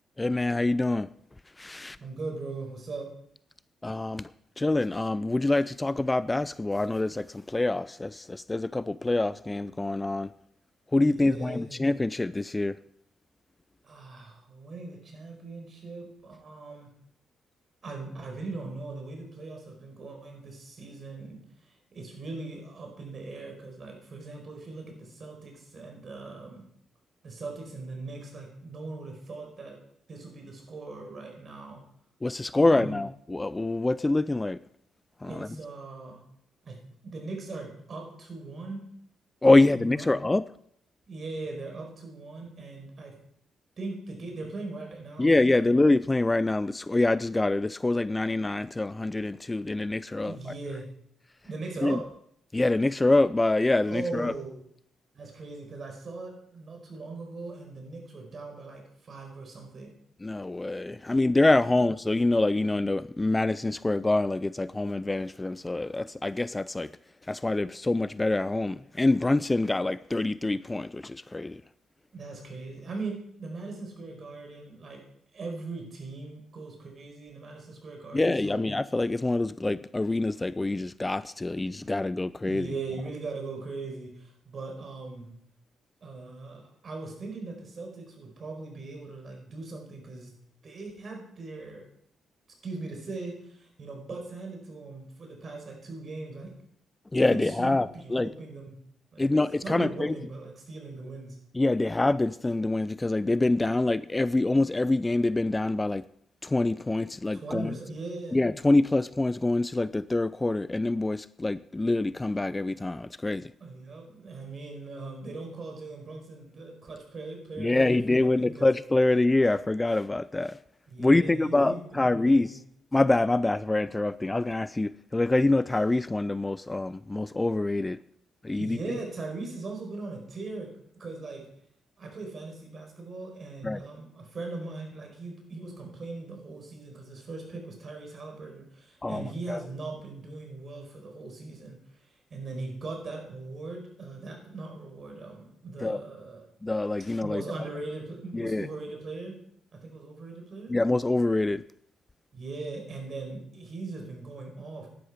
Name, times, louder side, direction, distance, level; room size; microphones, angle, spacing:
voice 1, 0.2-1.1 1.6-2.0 3.8-4.3 4.6-10.3 10.9-12.8 32.2-34.6 35.2-35.5 39.4-40.5 45.2-50.5 51.8-52.0 52.5-54.3 60.2-66.9 67.3-71.6 78.1-82.7 97.1-98.3 99.2-100.2 101.5-106.1 106.4-107.8 108.3-113.5 117.6-120.6 121.0-122.6 122.9-128.0 128.4-129.0 133.6-133.8 139.0-139.6 145.8-146.0 146.6-147.4 148.3-148.7 150.7-151.6, left 2 dB, 20° left, 0.4 m, -25 dB
voice 2, 2.0-3.1 11.0-11.8 13.8-16.9 17.8-26.6 27.2-29.8 30.1-31.8 32.5-33.0 35.2-36.2 36.6-36.8 37.0-38.8 39.5-40.1 41.1-43.1 43.8-45.8 50.2-50.9 51.4-52.0 53.9-54.6 55.1-59.9 72.1-75.0 75.3-78.7 82.4-85.4 86.0-90.3 90.6-91.8 92.6-96.5 97.2-98.8 99.1-101.4 107.3-108.4 113.6-118.7 120.9-122.6 128.5-130.7 131.0-131.5 132.0-146.4 147.2-149.3 149.7-150.7 152.3-154.9, right 3 dB, 50° right, 4.8 m, -40 dB
11.0 x 11.0 x 5.0 m
supercardioid pair, 65°, 0 cm